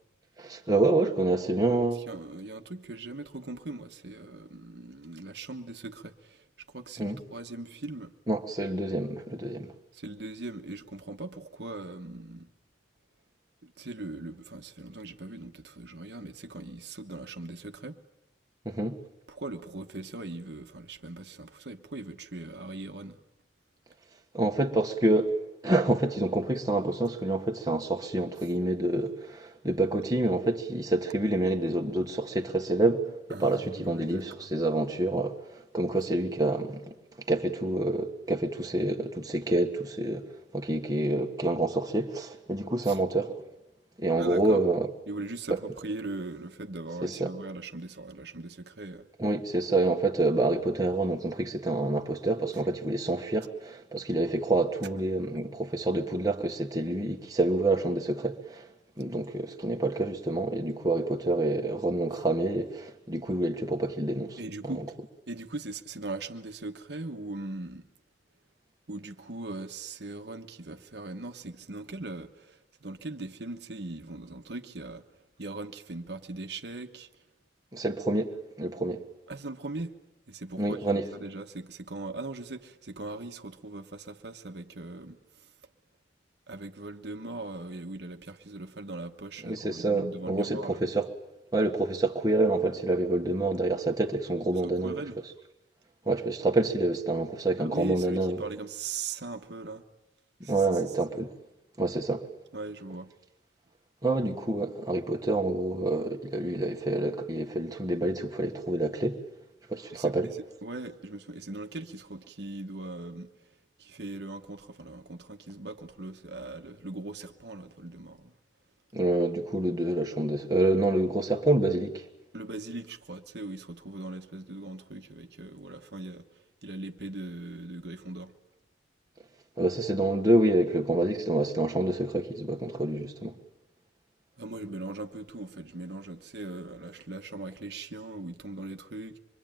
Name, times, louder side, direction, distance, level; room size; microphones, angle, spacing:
voice 1, 0.4-2.1 7.0-7.2 8.3-9.7 18.6-19.0 24.3-25.3 25.6-33.1 33.4-35.4 35.7-36.9 37.3-40.3 40.5-43.3 44.0-44.9 45.5-45.6 47.0-47.3 49.2-58.7 59.0-64.7 77.7-78.3 78.6-79.0 80.6-81.1 89.4-91.1 91.5-95.0 96.0-98.4 100.4-101.3 101.8-102.3 104.0-109.2 109.7-110.3 118.9-122.1 129.6-133.3, right 2 dB, 20° right, 1.5 m, -27 dB
voice 2, 1.9-8.1 9.9-12.5 13.6-18.0 19.3-23.2 33.3-34.5 42.9-43.0 44.2-44.6 45.1-49.1 64.4-65.0 65.3-67.9 68.9-75.0 75.4-77.2 79.3-80.0 80.3-85.5 86.5-90.8 94.6-95.2 97.6-99.8 100.4-100.7 102.5-103.1 109.9-118.3 122.3-128.3 134.4-139.2, right 2 dB, 65° right, 1.2 m, -40 dB
25.5 x 23.0 x 9.1 m
head